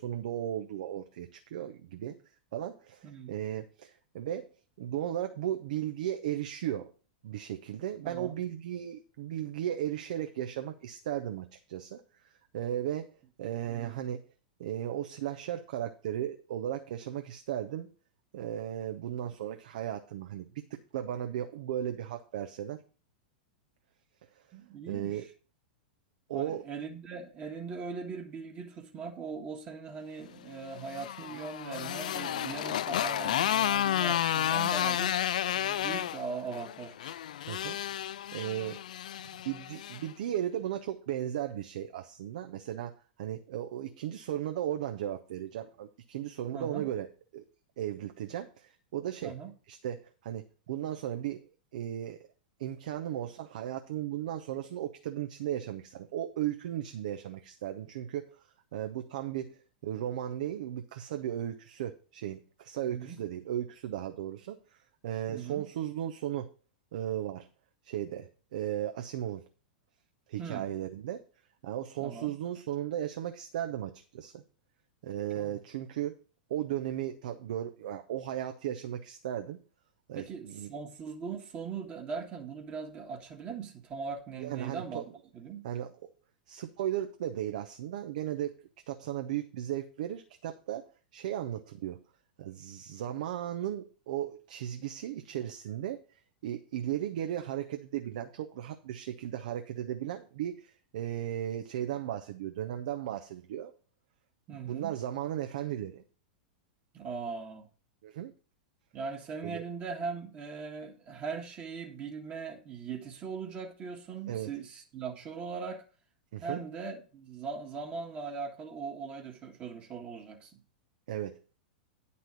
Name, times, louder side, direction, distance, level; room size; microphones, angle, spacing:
voice 1, 0.0-2.2 2.5-4.5 4.8-6.9 7.2-12.0 12.5-13.1 13.4-14.2 14.6-17.9 18.3-22.8 24.9-25.3 26.3-26.6 31.3-31.4 37.5-37.8 38.3-38.8 39.4-47.1 47.3-47.4 47.8-49.4 49.7-51.4 51.7-52.3 52.6-58.3 58.7-64.6 65.0-66.5 66.9-67.5 67.8-69.4 70.3-71.2 71.6-74.4 75.0-76.2 76.5-79.6 80.1-80.7 84.4-85.1 85.6-85.9 86.5-88.6 88.9-92.0 92.4-103.7 104.5-106.0 108.0-108.3 109.4-109.6 114.3-114.5 116.3-116.6 121.1-121.4, right 11 dB, 55° right, 0.8 m, -36 dB
voice 2, 3.0-3.4 8.0-8.4 13.6-14.0 24.5-25.3 26.3-35.2 35.5-37.2 46.5-46.9 49.2-49.5 62.9-63.2 65.3-65.7 70.4-70.7 72.0-72.3 75.4-75.6 80.1-85.0 85.3-85.7 104.5-104.9 106.9-107.7 108.9-115.8 116.4-120.6, right 5 dB, 30° right, 1.6 m, -40 dB
Motorcycle, 30.6-40.0, left 11 dB, 60° left, 0.4 m, -31 dB
10.5 x 4.2 x 6.2 m
figure-of-eight pair, 95°, 5 cm